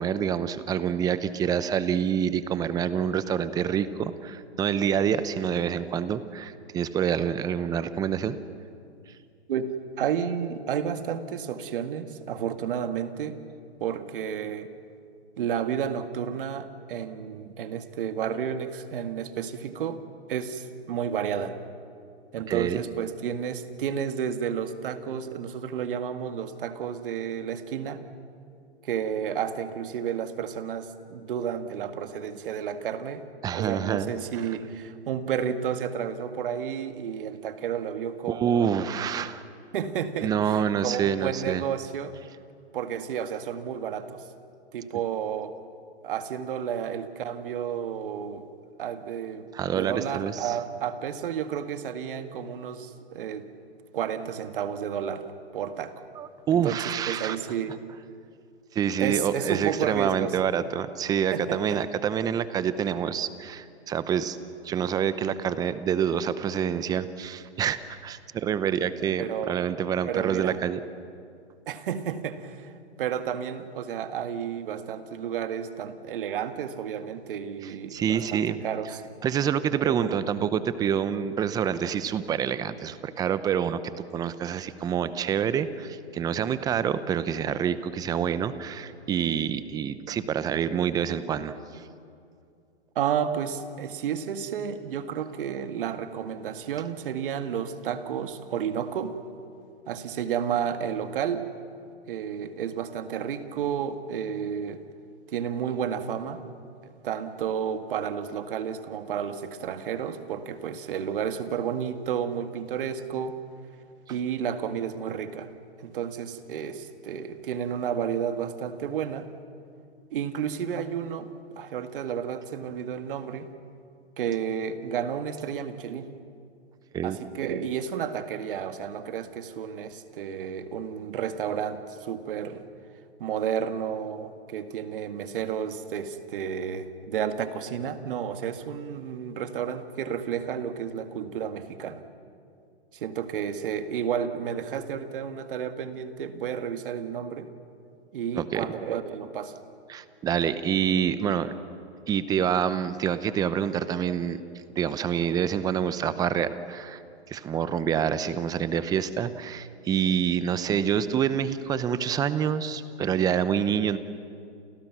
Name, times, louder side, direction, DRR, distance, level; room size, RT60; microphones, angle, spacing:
voice 1, 0.0-8.4 22.5-22.8 33.4-34.4 38.3-39.4 40.2-41.6 49.5-50.5 56.1-57.4 58.7-64.4 64.6-70.8 77.6-78.6 79.2-83.8 84.1-91.8 126.9-127.2 148.4-148.6 149.9-151.5 152.1-154.4 154.8-157.0 157.3-164.0, right 8 dB, 10° right, 14 dB, 0.7 m, -27 dB
voice 2, 9.5-13.4 13.8-14.7 15.4-20.0 20.3-21.6 22.3-28.0 28.8-33.3 33.5-38.9 39.7-42.2 42.7-44.2 44.7-45.5 46.0-48.5 48.8-53.5 53.9-55.3 55.5-55.9 56.5-57.9 59.0-60.4 61.3-61.8 69.2-69.6 70.0-70.6 71.7-72.7 73.0-79.0 79.8-80.2 93.0-99.2 99.9-101.5 102.1-104.8 105.3-106.5 107.0-113.4 114.1-115.5 115.8-119.3 120.1-123.5 124.2-126.1 127.0-132.6 133.2-142.0 142.9-147.5 148.1-149.6, right 8 dB, 50° right, 8 dB, 2.2 m, -31 dB
30.0 x 29.0 x 6.2 m, 2.4 s
hypercardioid pair, 135°, 34 cm